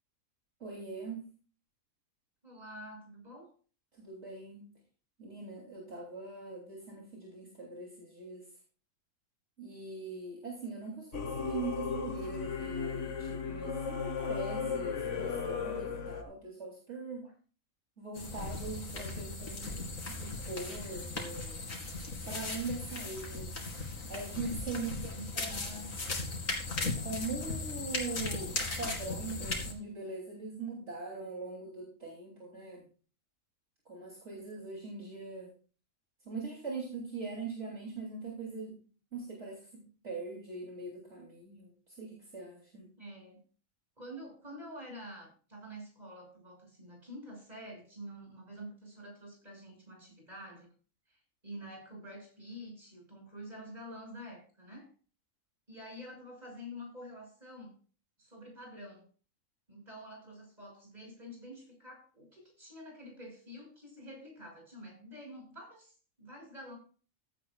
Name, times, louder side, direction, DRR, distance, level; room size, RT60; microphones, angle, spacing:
voice 1, 0.6-1.2 3.9-4.6 5.2-8.5 9.6-17.3 18.0-21.7 22.2-23.5 24.0-26.0 27.0-32.8 33.9-35.5 36.3-38.8 39.1-42.9, right 3 dB, 55° right, -3 dB, 3.4 m, -42 dB
voice 2, 2.4-3.5 17.2-17.3 24.9-25.3 43.0-43.4 44.0-50.7 51.1-54.9 55.7-57.7 58.2-59.0 59.7-66.8, equal, 30° right, 0 dB, 6.6 m, -48 dB
Singing / Musical instrument, 11.1-16.2, left 6 dB, 65° left, 1.7 m, -36 dB
sound 1, 18.2-29.7, left 3 dB, 80° left, 2.8 m, -37 dB
15.5 x 11.5 x 2.4 m, 0.38 s
omnidirectional pair, 1.4 m